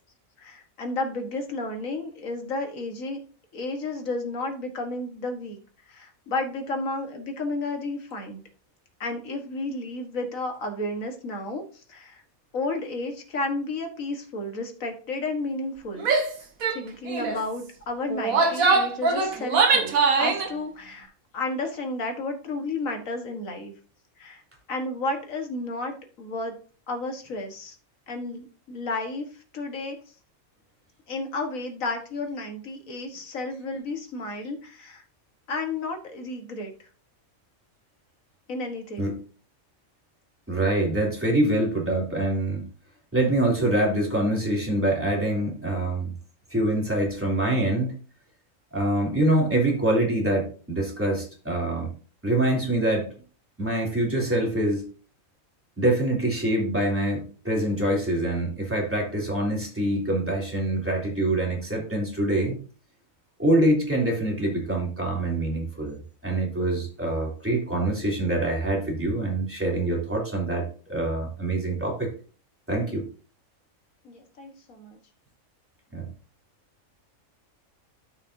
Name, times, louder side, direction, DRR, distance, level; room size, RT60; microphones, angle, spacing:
voice 1, 0.4-3.2 3.5-5.6 5.9-8.4 9.0-11.6 11.9-12.2 12.5-16.1 16.7-19.9 20.2-23.7 24.2-24.4 24.7-26.6 26.9-27.8 28.1-29.3 29.5-30.0 31.1-35.0 35.5-36.7 38.5-39.2 74.0-75.0, left 2 dB, 75° left, 5 dB, 1.9 m, -32 dB
Female speech woman speaking / Yell, 16.0-16.3 16.6-16.8 17.1-17.4 18.1-20.5, right 4 dB, 85° right, 1.7 m, -22 dB
voice 2, 40.5-42.6 43.1-46.1 46.5-48.0 48.7-51.9 52.2-53.1 53.6-54.9 55.8-62.6 63.4-72.1 72.7-73.0 75.9-76.1, right 1 dB, 10° right, -3 dB, 3.1 m, -25 dB
13.0 x 5.7 x 2.8 m, 0.40 s
omnidirectional pair, 1.4 m